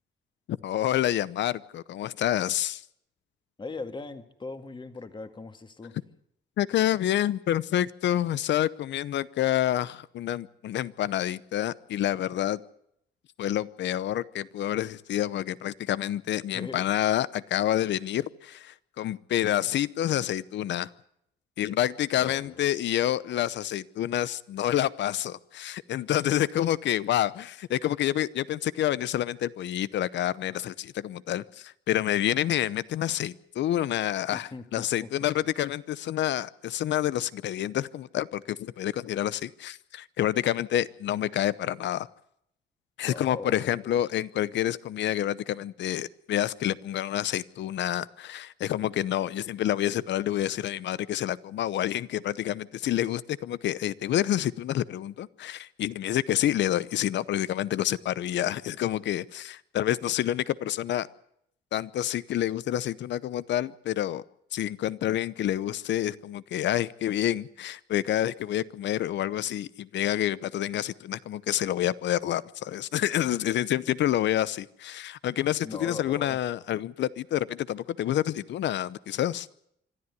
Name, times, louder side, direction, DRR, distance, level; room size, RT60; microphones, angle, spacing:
voice 1, 0.5-2.8 6.6-12.6 13.4-20.9 21.6-42.1 43.0-61.1 61.7-64.2 64.5-79.5, left 12 dB, 70° left, 18 dB, 0.8 m, -28 dB
voice 2, 3.6-6.0 16.5-17.0 22.2-23.1 34.3-35.1 43.0-44.0 75.6-76.4, left 3 dB, 25° left, 9 dB, 2.0 m, -40 dB
25.5 x 13.0 x 9.7 m, 0.74 s
cardioid pair, 115°, 19 cm